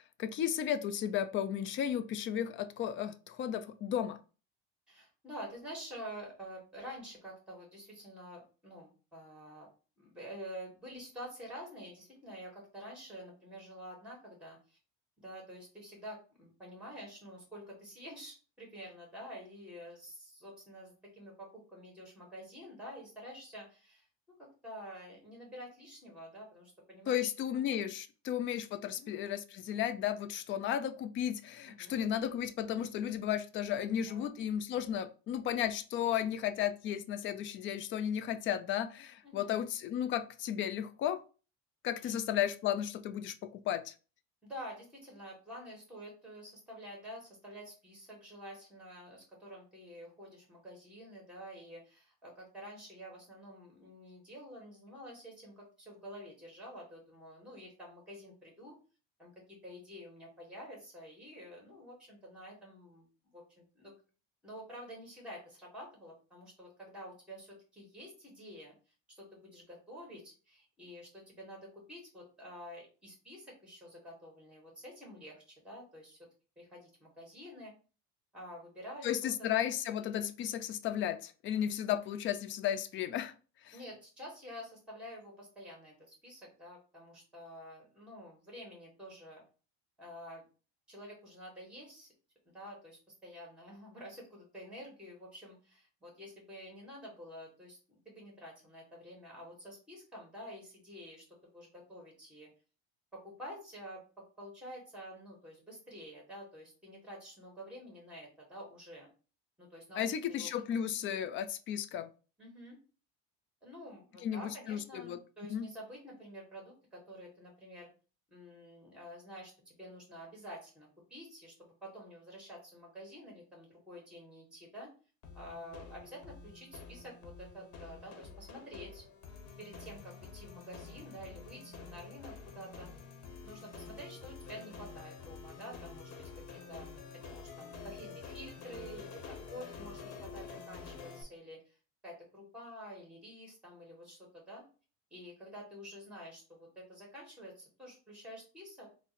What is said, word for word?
Какие советы у тебя по уменьшению пищевых отко отходов дома? Да, ты знаешь, э, э, раньше как-то вот действительно, ну, а, б э, были ситуации разные. И действительно, я как-то раньше, например, жила одна, когда, да, то есть ты всегда, м, понимаешь, ну, сколько ты съешь примерно, да, и, э, собственно, за такими покупками идешь в магазин, да, и стараешься, ну, как-то не набирать лишнего, да, потому что То понимаешь, есть ты что умеешь ты умеешь вот Мгм. распе распределять, да, вот что надо купить, что Мгм. не надо купить, потому что люди, бывает, что даже одни Да. живут, и им сложно, ну, понять, что они хотят есть на следующий день, что они не хотят, да. Вот, а Мгм. у ть ну, как тебе, легко? Как ты составляешь планы, что ты будешь покупать? Да, действительно, планы стоит, э, составлять, да, составлять список желательно, с которым ты ходишь в магазины, да, и э, как-то раньше я в основном не делала, не занималась этим, как-то все в голове держала, да, думаю, ну, или там в магазин приду, там какие-то идеи у меня появятся, и, э, ну, в общем-то, на этом, в общем, ну, к- но, правда, не всегда это срабатывало, потому что вот когда у тебя все-таки есть идея, что ты будешь готовить, и что тебе надо купить, вот, а, и список еще заготовленный, вот с этим легче, да, то есть все-таки приходить в магазины, а, То выбираешь есть ты что-то. стараешься вот этот список составлять? Или не всегда получается, не всегда есть время? Нет, сейчас я составляю его постоянно, этот список, да, потому что, ну, времени тоже, а, человеку же надо есть, да, то есть постоянно брать откуда-то энергию. В общем, вот если бы не надо было, то есть ты бы не тратил на это время, а вот со списком, да, и с идеей, что ты будешь готовить и покупать, а, пок получается, ну, то есть быстрее, да, то есть ты не тратишь много времени на это, да, уже. Ну, то есть А есть научиться какие-то его еще готовить. плюсы от списка? Мгм. Ну, м, да, Какие-нибудь плюсы конечно. вот? То есть не Мгм. забыть, например, продукты, которые ты, например, м, а, знаешь, что тебе нужно обязательно купить, и чтобы потом не возвращаться в магазин или там другой день не идти, да, а, обязательно включить в список вот этот, а, да, то есть посмотреть перед тем, как идти в магазин, да, или выйти там на рынок куда-то, нужно посмотреть, что у тебя не хватает дома, да, там, может быть, какие-то, это может там кофейные фильтры, или там кофе может не хватать, заканчивается, или какая-то крупа или рис там, или вот что-то, да. И когда ты уже знаешь, что вот это заканчивается, тоже включаешь список,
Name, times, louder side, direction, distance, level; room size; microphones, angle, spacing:
voice 1, 0.2-4.2 27.1-41.2 41.8-43.9 79.0-83.3 83.6-83.8 110.0-112.1 114.2-115.2 115.5-115.7, left 10 dB, 40° left, 0.4 m, -34 dB
voice 2, 4.9-9.7 10.0-14.8 15.2-24.1 24.4-27.3 28.9-29.1 31.7-32.0 34.1-34.3 39.2-39.6 42.0-42.1 44.4-58.8 59.2-63.1 63.3-63.9 64.4-68.8 69.1-76.2 76.6-77.7 78.3-79.5 83.7-89.4 90.0-90.5 90.9-92.1 92.5-102.5 103.1-109.1 109.6-110.8 112.4-112.8 113.6-117.9 118.3-124.9 125.3-129.0 129.6-132.9 133.4-136.1 136.7-136.9 137.2-141.8 142.0-144.6 145.1-148.9, equal, 5° right, 1.9 m, -49 dB
sound 1, 125.2-141.2, left 5 dB, 55° left, 1.0 m, -48 dB
3.7 x 2.1 x 4.1 m
cardioid pair, 125°, 31 cm